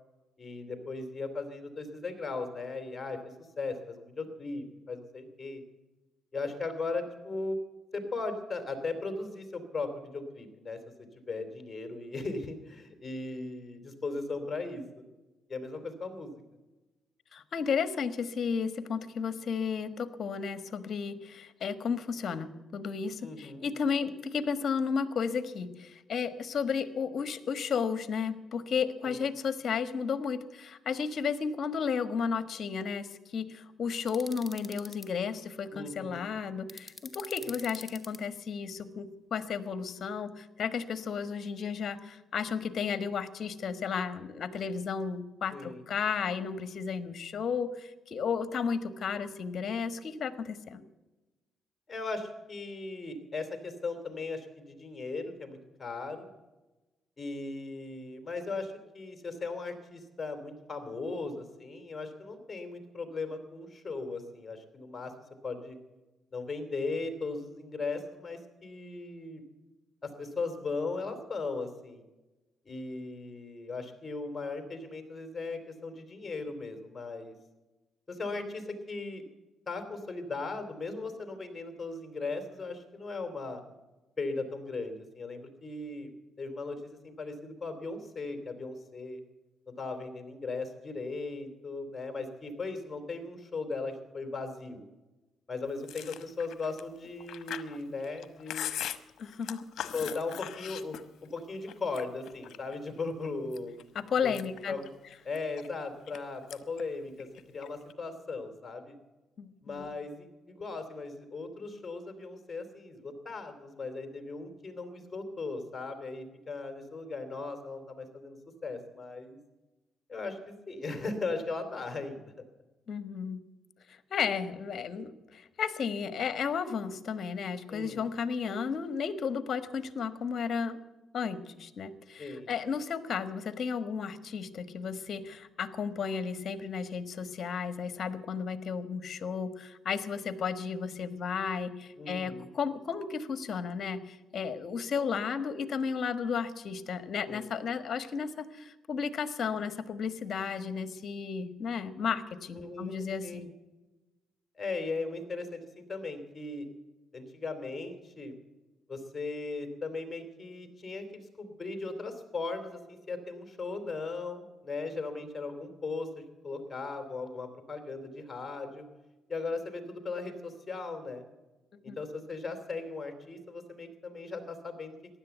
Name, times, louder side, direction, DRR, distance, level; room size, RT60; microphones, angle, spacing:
voice 1, 0.4-5.6 6.3-7.6 7.9-10.8 11.2-14.8 15.5-16.4 23.2-23.7 29.0-29.2 35.7-36.3 37.4-37.6 45.5-45.8 51.9-56.3 57.2-65.1 65.4-65.8 66.3-69.4 70.0-72.0 72.6-77.3 78.1-79.2 79.7-83.6 84.2-86.1 86.4-89.2 89.7-94.9 95.5-98.6 99.9-101.0 101.2-103.8 104.2-104.4 104.7-104.9 105.2-109.0 109.6-118.4 118.6-119.4 120.1-122.3 127.7-128.1 132.2-132.5 142.0-142.5 147.3-147.5 152.5-153.5 154.6-156.7 157.1-158.3 158.9-168.8 169.3-171.2 171.8-175.0, left 3 dB, 25° left, 7 dB, 3.2 m, -38 dB
voice 2, 17.3-50.8 99.2-99.6 103.9-104.7 109.4-109.9 122.9-123.4 123.9-130.8 131.1-153.5 171.9-172.0, left 6 dB, 55° left, 12 dB, 1.3 m, -33 dB
sound 1, 34.1-35.1 36.7-38.2, left 2 dB, 5° left, 1.5 m, -44 dB
Chewing mastication, 95.8-101.3 101.7-102.8 103.2-103.8 104.2-106.2 106.5-106.8 107.1-107.9, left 10 dB, 70° left, 1.0 m, -40 dB
15.5 x 11.0 x 8.0 m, 1.1 s
cardioid pair, 90°, 0 cm